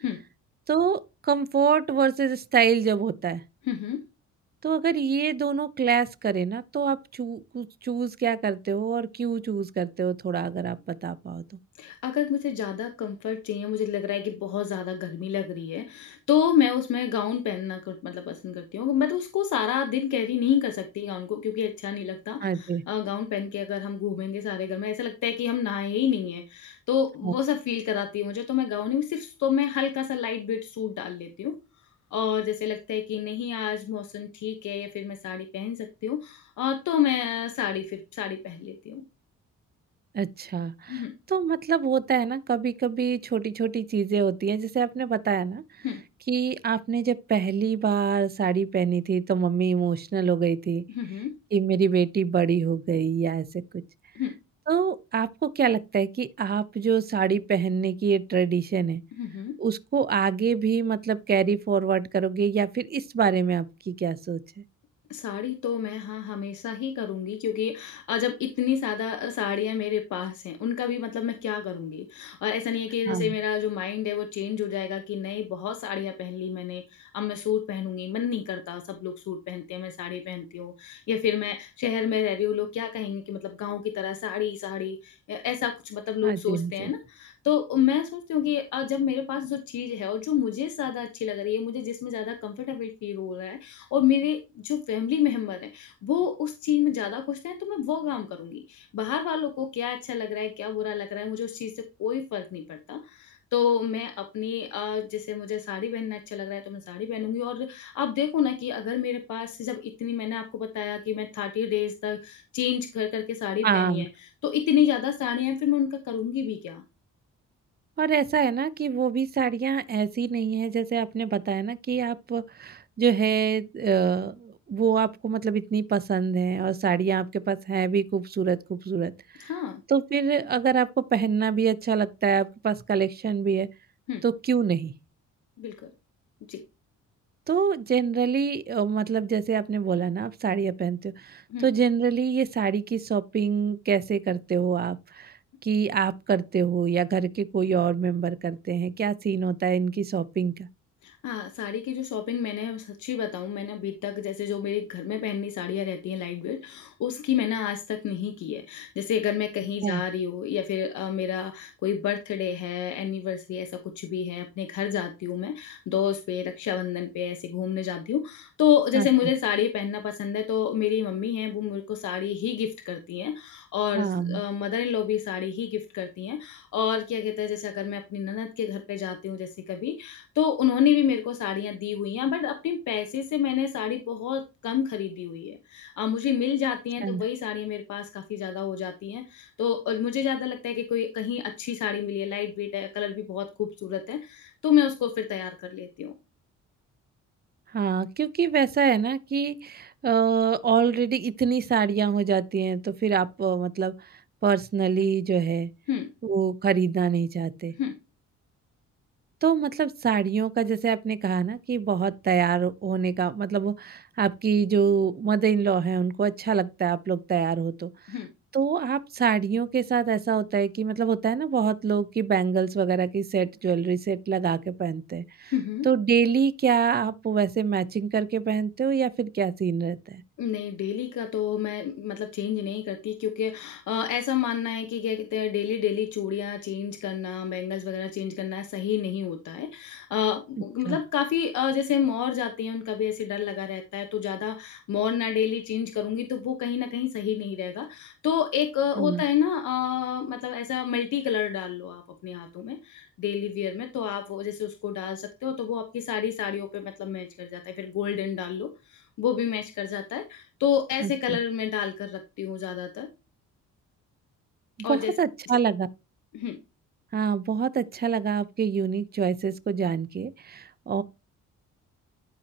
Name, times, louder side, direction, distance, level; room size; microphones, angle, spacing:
voice 1, 0.7-3.4 4.6-11.4 22.4-22.8 27.2-27.3 40.1-45.6 46.3-50.8 51.5-53.5 53.7-53.8 54.7-59.0 59.6-64.4 73.1-73.3 86.2-86.9 113.6-114.0 118.0-129.1 129.9-133.7 134.2-134.9 137.5-145.3 145.6-150.7 159.8-160.0 168.9-169.1 173.9-174.4 187.0-187.2 197.7-203.9 204.4-205.7 206.2-207.7 209.4-217.9 218.5-225.5 225.8-230.2 240.8-241.0 249.0-249.2 261.0-261.4 264.9-265.9 267.1-271.0, right 7 dB, 30° right, 0.8 m, -25 dB
voice 2, 3.6-4.0 11.8-31.5 32.1-39.0 40.9-41.1 45.8-46.0 50.9-51.3 54.1-54.3 59.2-59.5 65.1-114.1 114.4-116.8 129.4-129.8 134.1-134.2 135.6-135.9 136.5-136.6 141.5-141.7 151.0-196.1 205.9-206.1 207.7-207.9 218.1-218.3 225.5-225.9 230.4-263.1 264.8-265.1 266.3-266.6, left 9 dB, 75° left, 1.2 m, -29 dB
11.5 x 4.9 x 2.9 m
cardioid pair, 90°, 30 cm